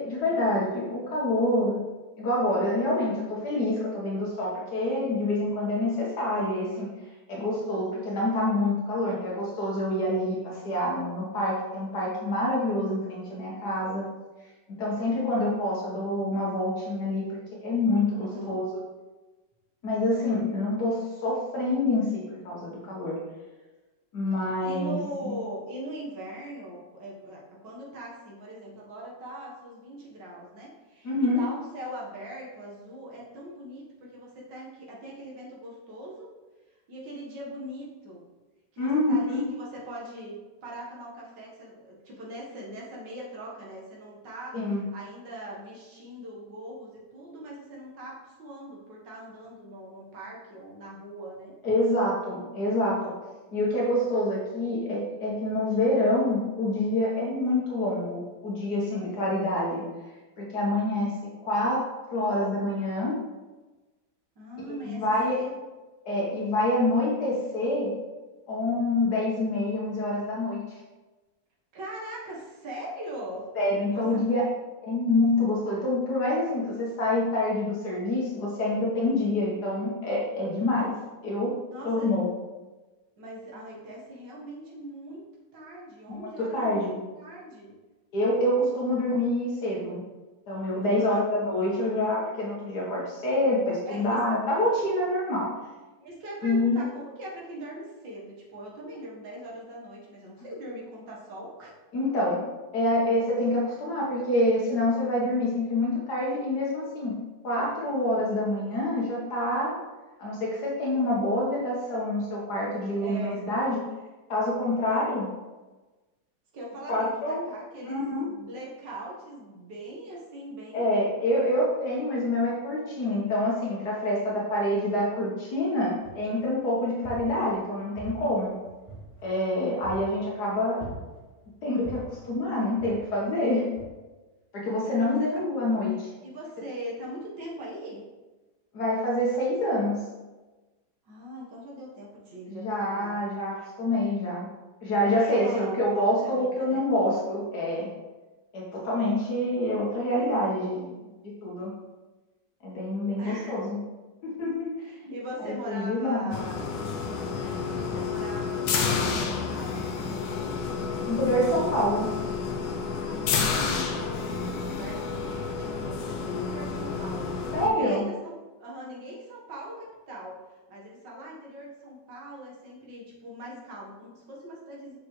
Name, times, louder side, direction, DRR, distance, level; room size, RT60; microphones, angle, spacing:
voice 1, 0.0-1.8 2.2-6.9 7.3-14.0 14.7-18.7 19.8-23.2 24.1-25.0 25.2-25.3 31.0-31.4 38.8-39.5 44.5-44.8 51.6-53.1 53.5-59.8 60.4-61.1 61.4-61.8 62.1-63.2 64.9-65.4 66.0-67.9 68.5-70.6 73.5-74.4 74.8-80.9 81.2-81.6 81.8-82.3 86.1-87.0 88.1-90.0 90.5-95.5 96.4-96.8 101.9-102.4 102.7-107.2 107.4-109.7 110.2-113.8 114.3-115.3 116.9-117.4 117.8-118.3 120.7-128.5 129.2-130.8 131.6-133.7 134.5-136.1 138.7-140.0 142.5-144.5 144.8-147.9 148.5-151.7 152.6-153.8 154.2-154.7 155.0-155.1 155.4-156.3 161.1-162.1 167.5-168.0, left 1 dB, 65° left, -4 dB, 1.7 m, -27 dB
voice 2, 18.2-18.6 24.4-36.3 36.9-38.2 38.7-51.6 64.4-65.0 65.3-65.6 71.7-73.5 73.9-74.4 81.7-82.1 83.2-87.8 90.8-91.3 93.9-94.2 96.0-101.7 113.0-113.6 116.5-120.9 135.0-135.4 136.2-138.1 141.1-143.2 143.6-143.7 145.1-146.9 153.2-153.6 154.8-156.8 157.1-160.6 162.9-168.3 168.6-170.4 170.7-175.0, right 1 dB, 80° right, -3 dB, 2.1 m, -41 dB
sound 1, 126.0-126.5 126.9-127.7 128.0-129.4 129.8-130.3 130.8-131.4 131.8-132.3 132.8-133.3 133.8-133.9, right 3 dB, 25° right, 2.3 m, -43 dB
sound 2, 156.3-167.7, left 5 dB, 90° left, 1.4 m, -30 dB
6.5 x 5.9 x 3.1 m, 1.2 s
omnidirectional pair, 1.9 m